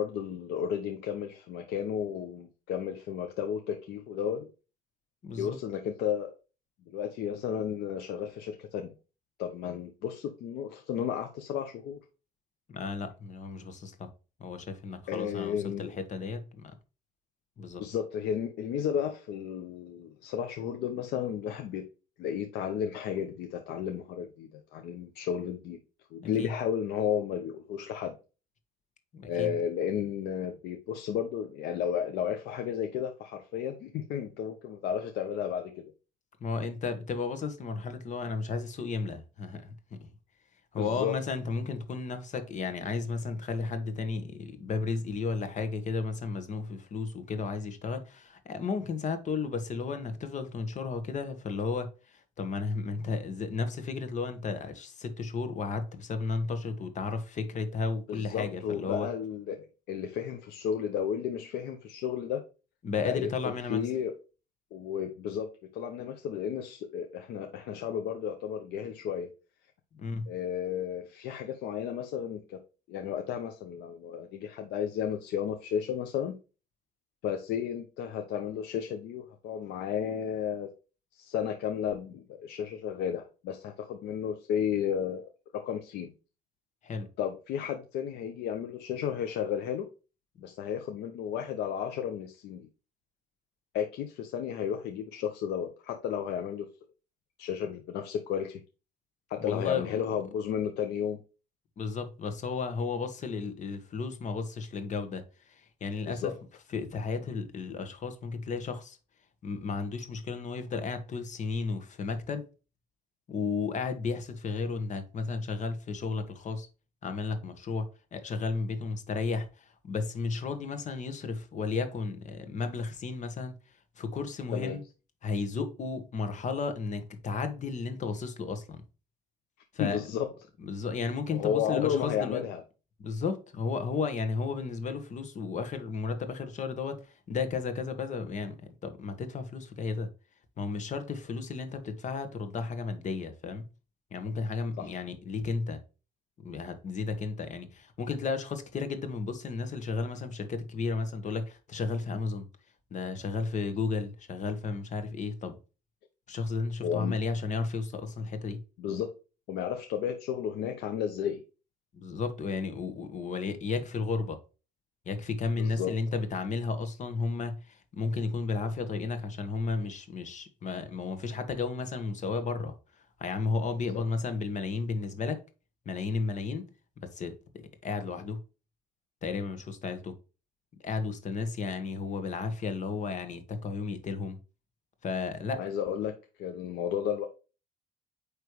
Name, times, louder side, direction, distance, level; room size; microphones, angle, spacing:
voice 1, 0.0-4.5 5.3-6.3 6.9-8.9 9.4-12.0 15.1-15.9 17.8-21.8 22.2-25.8 26.1-28.2 29.2-35.8 40.8-41.1 58.1-62.4 63.0-64.1 64.7-65.5 65.7-69.3 70.3-72.6 72.9-76.4 77.2-80.7 81.1-85.3 85.5-86.1 87.2-89.9 90.4-92.7 93.7-96.7 97.4-98.6 99.3-101.2 106.1-106.3 124.5-124.8 129.8-130.3 131.3-132.6 144.8-144.9 156.8-157.1 158.8-159.1 159.5-161.4 165.6-165.9 173.9-174.0 185.6-187.3, left 8 dB, 80° left, 0.9 m, -33 dB
voice 2, 5.2-5.6 12.7-14.1 14.4-16.7 17.6-17.8 26.4-26.5 29.1-29.5 36.4-40.1 40.7-59.1 62.8-63.9 69.9-70.3 86.8-87.1 99.4-99.9 101.8-106.3 106.7-109.0 109.4-112.4 113.3-116.7 117.0-124.8 125.2-128.8 129.7-130.0 130.6-132.4 133.0-140.1 140.6-143.6 144.1-145.8 146.4-152.5 152.9-155.6 156.3-158.6 161.9-164.4 165.0-172.7 173.2-175.4 175.8-176.7 177.0-178.4 179.2-180.2 180.8-184.4 185.0-185.6, left 4 dB, 45° left, 1.4 m, -33 dB
9.5 x 3.3 x 3.1 m
cardioid pair, 110°, 17 cm